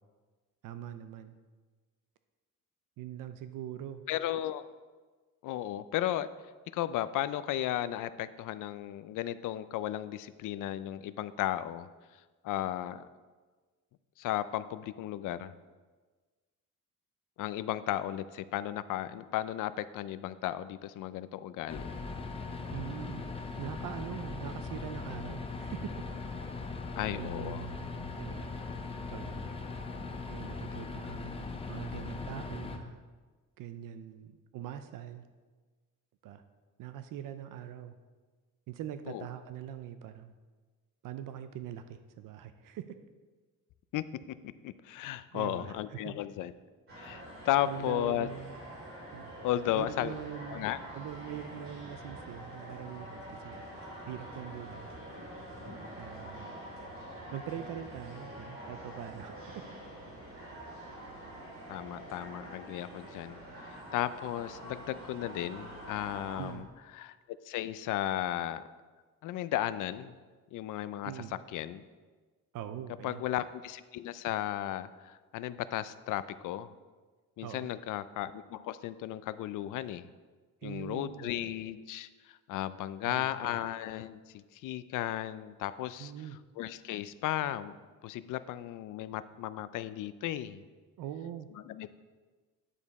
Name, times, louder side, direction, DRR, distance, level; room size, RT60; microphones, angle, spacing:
voice 1, 0.6-1.4 3.0-4.0 22.7-23.3 23.6-26.1 27.1-28.5 29.1-29.5 30.3-33.0 33.6-35.3 36.2-36.4 36.8-37.9 38.7-40.3 41.0-43.0 45.3-46.2 47.6-48.5 49.1-49.3 49.7-53.6 54.1-54.9 56.0-56.6 57.3-59.6 66.4-66.6 71.0-71.3 72.5-73.2 77.4-77.7 80.6-81.4 83.0-83.6 86.0-86.4 91.0-91.5, right 10 dB, 75° right, 10 dB, 0.6 m, -43 dB
voice 2, 4.1-4.6 5.4-6.3 6.7-11.9 12.4-13.1 14.2-15.5 17.4-21.9 27.0-27.7 39.1-39.3 43.9-44.0 44.6-46.5 47.0-48.3 49.4-50.1 50.5-50.8 61.7-63.4 63.7-66.7 66.9-67.1 67.4-68.6 69.2-70.1 70.5-71.1 71.5-71.8 73.0-76.7 77.4-80.1 80.6-86.1 86.6-87.8 88.0-90.6 91.6-91.9, left 13 dB, 70° left, 14 dB, 0.5 m, -35 dB
sound 1, 21.7-32.8, left 3 dB, 15° left, 0.6 m, -39 dB
sound 2, 46.9-66.5, right 1 dB, 40° right, 2.6 m, -46 dB
10.0 x 7.1 x 4.2 m, 1.4 s
cardioid pair, 170°, 33 cm